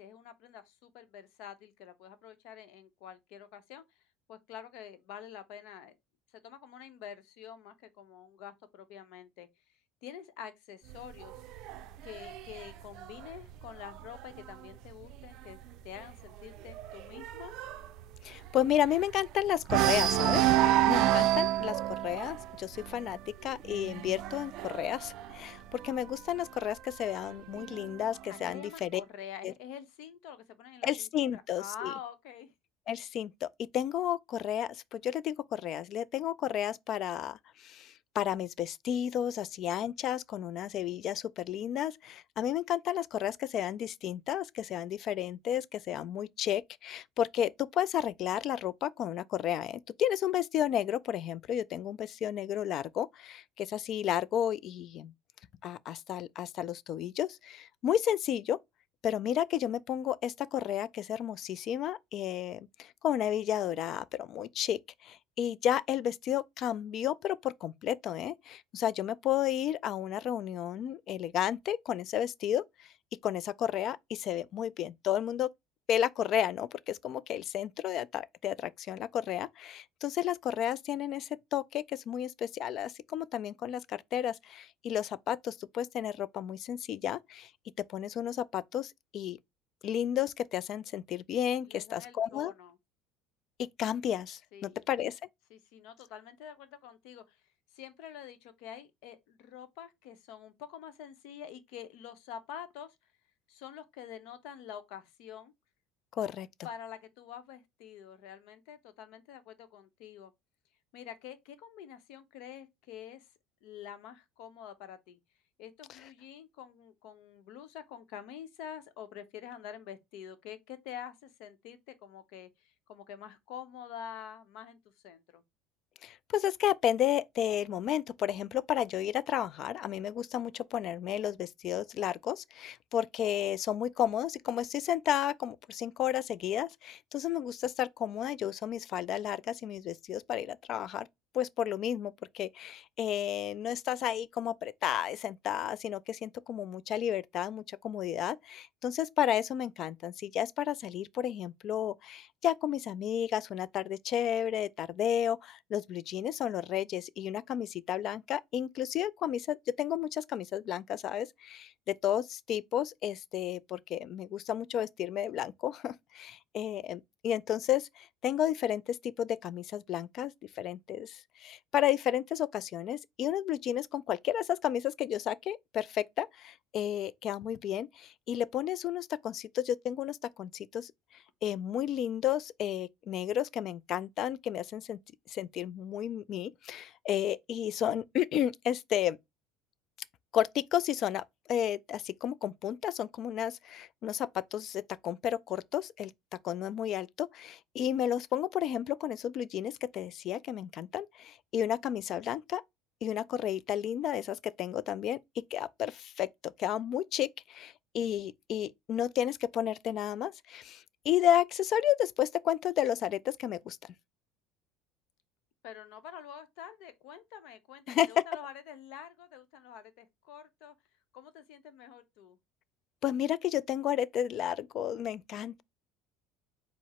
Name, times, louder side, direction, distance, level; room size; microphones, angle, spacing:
voice 1, 0.0-3.8 4.3-6.0 6.4-9.5 10.0-11.3 12.0-15.6 15.8-17.5 28.3-32.5 91.7-92.8 94.5-94.9 95.5-97.4 97.7-102.9 103.5-105.5 106.6-110.3 110.9-113.3 113.6-115.2 115.6-124.8 125.0-125.4 215.6-220.7 221.1-222.4, left 9 dB, 70° left, 0.8 m, -47 dB
sound 1, 10.9-14.5 14.9-15.3 15.5-15.6 16.0-19.3 19.6-26.2 27.1-28.1, right 13 dB, 55° right, 0.4 m, -30 dB
voice 2, 18.2-20.6 20.9-29.0 29.4-29.5 30.8-31.9 32.9-55.1 55.6-58.6 59.0-72.6 73.2-75.5 75.9-87.5 87.8-89.4 89.8-92.5 93.6-95.2 106.2-106.5 126.0-141.1 141.3-180.9 181.4-185.0 185.3-189.2 190.3-196.1 196.4-202.6 203.0-205.2 205.5-213.8 217.9-218.1 223.0-225.6, left 10 dB, 45° left, 0.3 m, -32 dB
4.6 x 2.0 x 4.2 m
cardioid pair, 135°, 0 cm